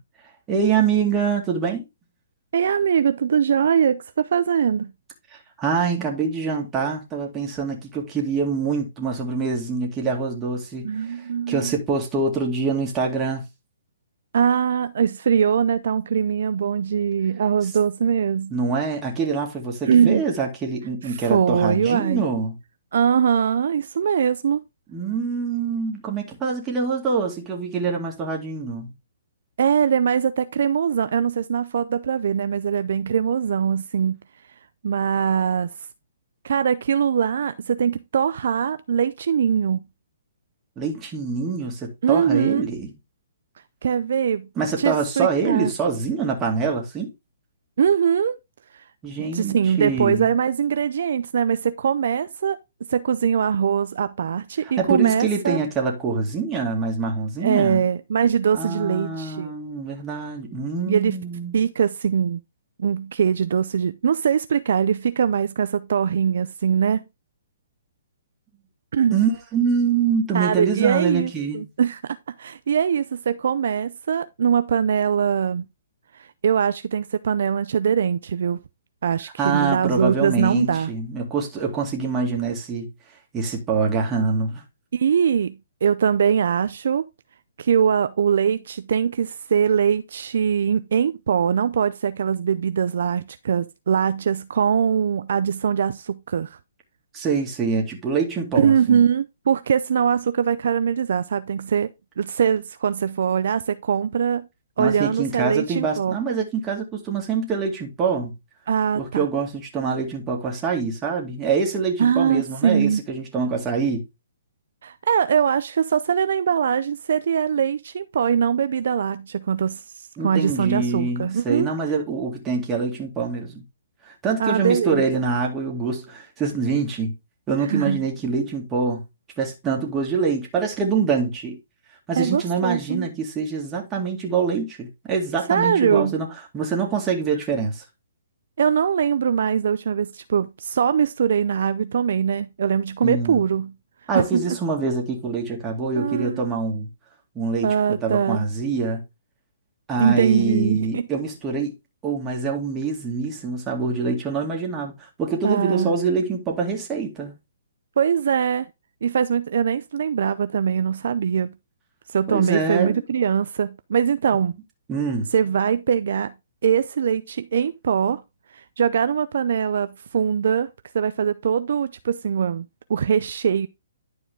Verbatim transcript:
Ei, amiga, tudo bem? Ei, amigo, tudo jóia? O que você tá fazendo? Ai, acabei de jantar, tava pensando aqui que eu queria muito uma sobremesinha, aquele arroz doce que você Hum. postou outro dia no Instagram. Ah, esfriou, né? Tá um climinha bom de arroz S- doce mesmo. Não é? Aquele lá foi você que fez? Aquele em em que era Foi, uai. torradinho? Aham, isso mesmo. Hum, como é que faz aquele arroz doce que eu vi que ele era mais torradinho? É, ele é mais até cremosão. Eu não sei se na foto dá pra ver, né? Mas ele é bem cremosão, assim. Mas, cara, aquilo lá, você tem que torrar leite ninho. Leitinho, você torra Uhum. ele? Quer ver? Mas Vou você te torra só ele, explicar. sozinho na panela, assim? Uhum. Sim, depois Gente, vai mais ingredientes, né? Mas você começa, você cozinha o arroz à parte e é por isso que ele tem começa aquela corzinha mais marronzinha? é, mais de doce de leite. Ah, verdade. E ele Hum, fica assim, um quê de doce de. Não sei explicar, ele fica mais com essa torrinha assim, né? hum, tô Cara, e é mentalizando ele isso. aqui. E é isso, você começa numa panela. Eu acho que tem que ser panela antiaderente, viu? Acho que Ah, nas outras não dá. provavelmente. Eu, costu- eu consegui imaginar esse, esse pau agarrando. E eu também acho que o, a- o leite tem que ser leite em, em pó, não pode ser aquelas bebidas lácticas, lácteas com adição de açúcar. Sei, sei, é tipo leite em pó, assim. Uhum. Porque senão o açúcar vai caramelizar, sabe? Tem que ser, você- quando você for olhar, você compra Nossa, e aqui olhando em se é casa tem leite em bastante. Não, pó. mas aqui em casa costuma sempre ter leite em pó, Ah, porque eu tá. gosto de tomar leite em pó com açaí, sabe? É esse leite em pó Ah, mesmo, né? Esse sim. que a gente toma com açaí. É, eu acho que é só você ler na embalagem se ele é leite em pó e não bebida láctea com, tos- com adição de Entendi, açúcar. sei. Não, Uhum. mas é- o, o que tem aqui é leite em pó mesmo. Tanto que eu Ah, já misturei ele beleza. na água e o gosto. Vocês- Gente, eu nunca imaginei que leite em pó tivesse tanto gosto de leite. Parece redundante. Mas a É gente não gostoso. imagina que seja exatamente igual leite. É exatamente igual. Você Sério? não, você não consegue ver a diferença. Eu não lembro mais da última vez que, tipo, só misturei na água e tomei, né? Eu lembro de comer Hum. puro. Ah, eu fiz isso uma vez aqui que o leite acabou e eu queria Ah, tomar um, um leite porque eu ah, tava com tá. azia. Entendi. Aí eu misturei. Oh, mas é o mesmíssimo sabor de leite, eu não imaginava. Porque toda vida eu só Ah, usei leite em pó para receita. pois é. E faz muito. Eu nem lembrava também, eu não sabia. Se eu Pois tomei foi é. muito criança. Mas então, Hum, você vai pegar esse leite em pó, jogar numa panela funda, porque você vai fazer todo, tipo assim, o, o recheio.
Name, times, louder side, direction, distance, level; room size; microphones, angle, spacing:
voice 1, 0.5-1.8 5.3-11.2 11.5-13.5 18.5-22.6 24.9-28.9 40.8-42.9 44.6-47.1 49.0-50.3 54.8-57.8 58.5-61.6 69.1-71.6 79.4-82.9 83.3-84.6 97.1-99.1 104.8-108.4 108.9-114.0 120.2-123.6 124.0-127.1 127.5-129.0 129.4-131.6 132.1-136.3 136.5-137.8 143.0-143.5 144.1-146.9 147.3-149.0 149.9-151.7 152.0-157.3 162.3-163.0 164.9-165.3, right 5 dB, 15° right, 2.3 m, -25 dB
voice 2, 2.5-4.9 10.8-11.7 14.3-18.5 19.9-20.2 21.0-22.2 22.9-24.6 29.6-34.2 34.8-35.7 36.4-39.9 42.0-42.8 43.8-44.5 44.8-45.7 47.8-48.4 49.1-52.6 52.9-55.6 57.4-59.5 60.9-61.2 61.5-62.4 62.8-67.0 68.9-69.1 70.3-72.0 72.4-75.6 76.1-78.6 79.0-80.9 84.9-87.0 87.6-96.6 98.6-101.9 102.2-104.5 104.8-106.2 108.7-109.3 112.0-113.0 114.8-121.7 124.4-125.1 127.7-128.1 132.2-133.1 135.5-136.2 138.6-143.7 144.2-144.4 146.0-146.4 147.6-148.5 150.0-151.1 155.4-155.9 158.0-158.7 159.0-161.5 162.1-164.5 165.3-166.3 166.6-168.2 168.5-170.7 170.9-173.7, right 7 dB, 65° right, 0.4 m, -22 dB
11.0 x 4.8 x 3.6 m
hypercardioid pair, 150°, 0 cm